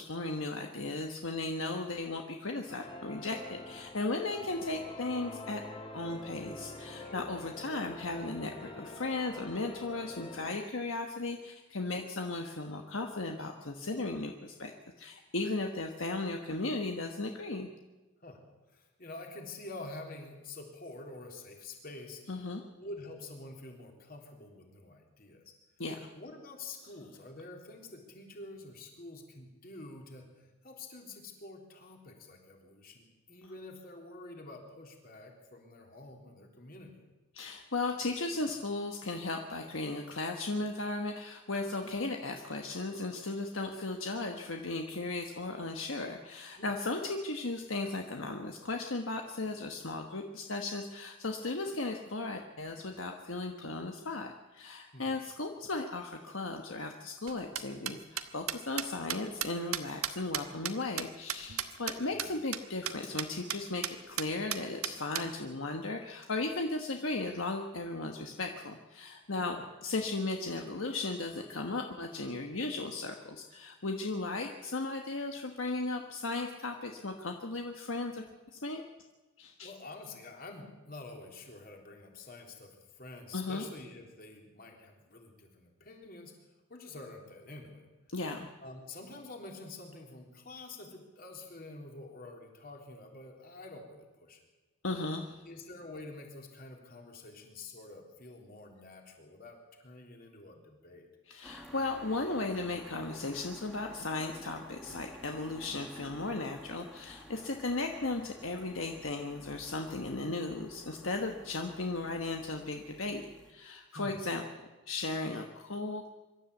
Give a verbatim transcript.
exploring new ideas when they know they won't be criticized or rejected, and when they can take things at their own pace. Now, over time, having a network of friends or mentors who value curiosity can make someone feel more confident about considering new perspectives, even if their family or community doesn't agree. Huh. You know, I can see how having support or a safe space hmm would help someone feel more comfortable with new ideas. Yeah. But what about schools? Are there things that teachers or schools can do to help students explore topics like evolution, even if they're worried about pushback from their home or their community? Well, teachers and schools can help by creating a classroom environment where it's okay to ask questions and students don't feel judged for being curious or unsure. Now, some teachers use things like anonymous question boxes or small group discussions so students can explore ideas without feeling put on the spot. And Hmm. schools might offer clubs or after school activities focused on science in a relaxed and welcoming way. But it makes a big difference when teachers make it clear that it's fine to wonder or even disagree as long as everyone's respectful. Now, since you mentioned evolution doesn't come up much in your usual circles, would you like some ideas for bringing up science topics more comfortably with friends or classmates? Well, honestly, I- I'm not always sure how to bring up science stuff with friends, Mm-hmm. especially if they might have really different opinions or just aren't that into it. Yeah. Um, sometimes I'll mention something from class if it does fit in with what we're already talking about, but I don't really push it. Mm-hmm. Is there a way to make those kind of conversations sort of feel more natural without turning it into a debate? Well, one way to make conversations about science topics like evolution feel more natural is to connect them to everyday things or something in the news instead of jumping right into a big debate. For Hmm. example, sharing a cool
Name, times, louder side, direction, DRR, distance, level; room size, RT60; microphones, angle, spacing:
voice 1, 0.0-5.6 5.9-14.7 15.0-17.7 22.3-22.6 25.8-26.1 37.3-69.6 69.8-78.8 79.4-79.7 83.3-83.6 88.1-88.5 94.8-95.4 101.3-114.4 114.9-116.1, left 2 dB, 65° left, 3 dB, 1.3 m, -36 dB
sound 1, 2.7-10.5, left 2 dB, 25° left, 2.2 m, -46 dB
voice 2, 18.7-22.2 22.7-25.4 26.1-37.0 46.6-46.8 54.9-55.1 62.1-62.4 69.4-69.7 79.6-86.3 86.7-87.9 88.6-94.4 95.5-101.1 113.9-114.2, left 2 dB, 45° left, 1 dB, 3.6 m, -48 dB
sound 2, 57.3-61.9 62.2-62.3 62.5-62.6 62.9-63.0 63.2-63.6 63.8-63.9 64.2-65.2, right 10 dB, 80° right, 1.3 m, -34 dB
sound 3, 101.4-113.5, equal, ahead, 1.9 m, -53 dB
24.0 x 13.0 x 8.4 m, 1.2 s
head